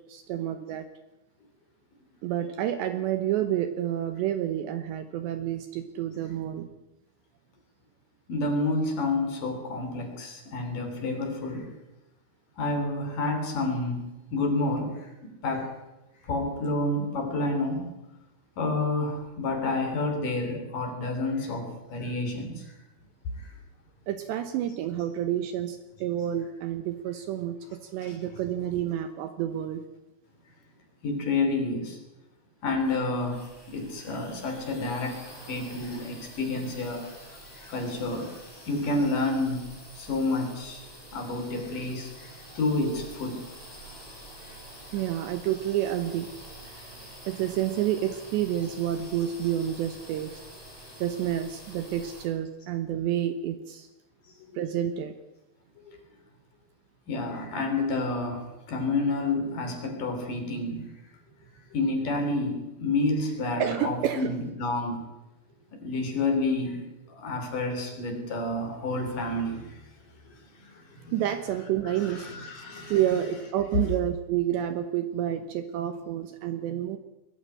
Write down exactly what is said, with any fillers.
stomach that. But I admire your bra- uh, bravery. I had probably stick to the mall. The mole sounds so complex and uh, flavorful. I've had some good mole, pa- poplon, poplano, uh, but I heard there are dozens of variations. It's fascinating how traditions evolve and differ so much. It's like the culinary map of the world. It really is. And uh, it's uh, such a direct way to experience a culture. You can learn so much about a place through its food. Yeah, I totally agree. It's a sensory experience what goes beyond just taste. The smells, the textures, and the way it's presented. Yeah, and the communal aspect of eating. In Italy, meals were often long, leisurely affairs with the whole family. That's something I miss. Here, it's often rushed. We grab a quick bite, check our phones, and then move.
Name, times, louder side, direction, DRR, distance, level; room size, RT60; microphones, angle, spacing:
voice 1, 0.1-0.9 2.2-6.7 24.1-29.8 42.5-42.6 44.9-46.3 47.3-50.4 51.0-53.9 54.6-55.1 63.6-64.3 71.1-72.3 72.9-77.0, right 11 dB, 75° right, 10 dB, 2.9 m, -29 dB
voice 2, 8.3-11.7 12.6-15.7 16.2-17.9 18.6-22.7 23.3-23.5 28.0-28.2 31.0-32.0 32.6-35.2 35.5-37.1 37.5-38.4 38.7-39.6 40.0-40.9 41.1-43.4 44.5-44.6 54.4-54.6 55.9-56.0 57.1-60.9 61.7-65.0 65.8-69.8 70.3-70.4 70.6-71.1 71.8-73.0, left 2 dB, 45° left, 4 dB, 4.4 m, -29 dB
sound 1, 32.7-52.3, equal, 5° left, 4.0 m, -47 dB
21.5 x 14.0 x 9.9 m, 0.98 s
omnidirectional pair, 5.8 m